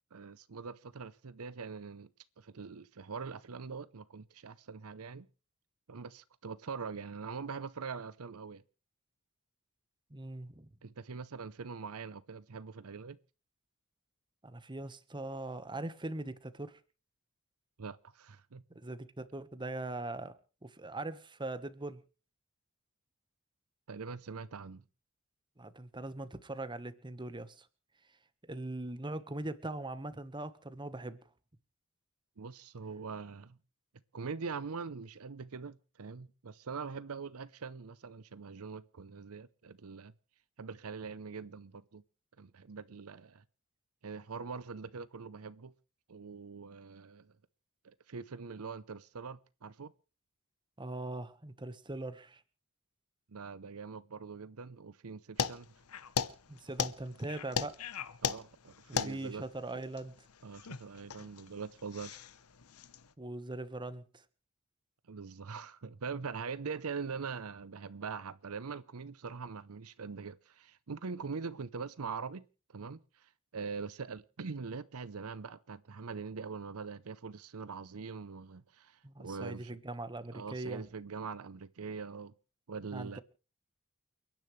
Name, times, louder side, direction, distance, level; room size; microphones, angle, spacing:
voice 1, 0.1-2.1 2.4-5.3 5.9-8.6 10.8-13.2 17.8-18.6 23.9-24.8 32.4-33.6 34.1-40.1 40.6-42.0 42.4-43.4 44.0-45.7 46.1-47.3 47.8-49.9 53.3-55.7 58.2-59.4 60.4-62.2 65.1-72.4 72.7-79.7 80.3-82.3 82.7-83.2, right 5 dB, 70° right, 0.7 m, -43 dB
voice 2, 10.1-10.7 14.4-16.8 18.7-20.4 20.6-22.0 25.6-27.7 28.5-31.2 50.8-52.4 56.5-57.8 58.9-60.1 63.2-64.0 79.0-80.8 82.9-83.2, right 2 dB, 20° right, 1.2 m, -41 dB
sound 1, 55.4-63.1, left 6 dB, 85° left, 1.0 m, -38 dB
29.5 x 10.5 x 3.2 m
head